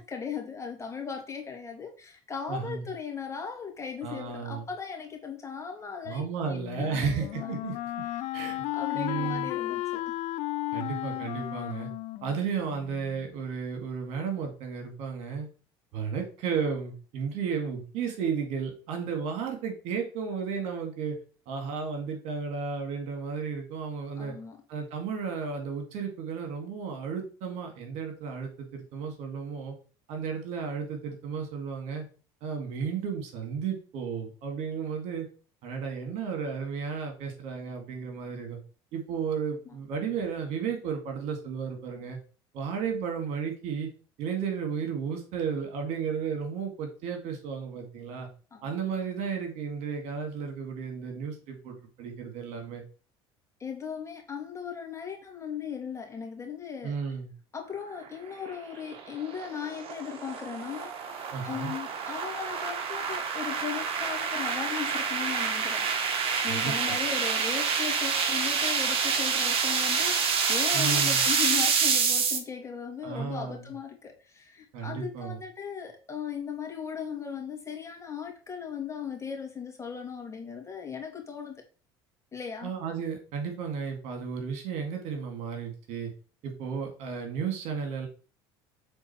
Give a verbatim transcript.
கிடையாது. அது தமிழ் வார்த்தையே கிடையாது. ஆஹா. காவல்துறையினரால் கைது செய்யப்பட்டாங்க. ஆ. அப்பதான் எனக்கே தோணுச்சு, ஆமால்ல ஆமால்ல. இப்படி பண்ணியிருக்காங்க. அப்படிங்கிற மாரி இருந்துச்சு. கண்டிப்பா, கண்டிப்பாங்க. அதுலயும் அந்த ஒரு ஒரு மேடம் ஒருத்தங்க இருப்பாங்க. வணக்கம். இன்றைய முக்கிய செய்திகள். அந்த வார்த்தை கேட்கும்போதே நமக்கு, ஆஹா வந்துட்டாங்கடா அப்படின்ற மாதிரி இருக்கும். அவங்க அந்த ஆமா. அந்த தமிழ அந்த உச்சரிப்புகள ரொம்பவும் அழுத்தமா, எந்த இடத்துல அழுத்த திருத்தமா சொல்லணுமோ, அந்த இடத்துல அழுத்த திருத்தமா சொல்லுவாங்க. அ மீண்டும் சந்திப்போம் அப்படிங்கும்போது, அடடா! என்ன ஒரு அருமையா பேசுறாங்க அப்படிங்கிற மாதிரி இருக்கும். இப்போ ஒரு வடிவேலு விவேக் ஒரு படத்துல சொல்லுவாரு பாருங்க. வாழைப்பழம் வழுக்கி இளைஞர்கள் உயிர் ஊசல் அப்படிங்கிறது ரொம்பவும் கொச்சையா பேசுவாங்க பார்த்தீங்களா? அந்த ஆமா. மாதிரி தான் இருக்கு இன்றைய காலத்துல இருக்கக்கூடிய இந்த நியூஸ் ரிப்போர்ட்டர் படிக்கிறது எல்லாமே. எதுவுமே அந்த ஒரு நளினம் வந்து இல்ல. எனக்கு தெரிஞ்சு ம். அப்புறம் இன்னொரு ஒரு இது நான் என்ன எதிர்பார்க்குறேன்னா, ஆஹா. ம் அவங்களுக்கு வந்து ஒரு பெருசாவும் ஒரு அவேர்னஸ் இருக்கணும்னு நான் நெனைக்கிறேன். நீங்க சொன்ன கண்டிப்பா. மாரி ஒரு ரேப் கேஸ வந்துட்டு எடுத்து சொல்ற ஒருத்தவங்க வந்து, ஏன் வந்து இந்த ம். பொண்ணு மார்க் அங்க போச்சுன்னு கேட்கறது வந்து ரொம்ப ஆ. அபத்தமா இருக்கு. அதுக்கு கண்டிப்பாங்க. வந்துட்டு அ இந்த மாரி ஊடகங்கள் வந்து சரியான ஆட்கள வந்து அவங்க தேர்வு செஞ்சு சொல்லணும் அப்படிங்கிறது எனக்கு தோணுது. இல்லையா? ஆ அது கண்டிப்பாங்க. இப்ப அது ஒரு விஷயம் எங்க தெரியுமா மாறிடுச்சு? இப்போ அ நியூஸ் சேனல்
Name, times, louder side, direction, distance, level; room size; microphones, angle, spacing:
voice 1, 0.0-7.6 8.7-10.0 24.2-24.6 48.5-48.7 53.6-56.9 57.5-81.6 82.3-82.7, left 7 dB, 25° left, 2.2 m, -37 dB
voice 2, 2.5-2.8 4.0-4.6 6.1-7.8 8.3-8.6 8.9-9.5 10.7-11.9 12.2-15.5 15.9-21.2 21.5-24.3 24.7-29.8 30.1-32.0 32.4-35.3 35.6-38.6 38.9-42.2 42.5-43.9 44.2-48.3 48.6-52.8 56.8-57.3 61.3-61.7 66.5-67.0 70.7-71.2 73.0-73.7 74.7-75.4 82.6-86.1 86.4-88.1, right 6 dB, 65° right, 2.2 m, -33 dB
Wind instrument woodwind instrument, 6.4-13.2, left 16 dB, 60° left, 0.4 m, -34 dB
sound 1, 58.4-72.4, right 6 dB, 50° right, 1.5 m, -28 dB
7.0 x 3.8 x 4.3 m
supercardioid pair, 85°, 12 cm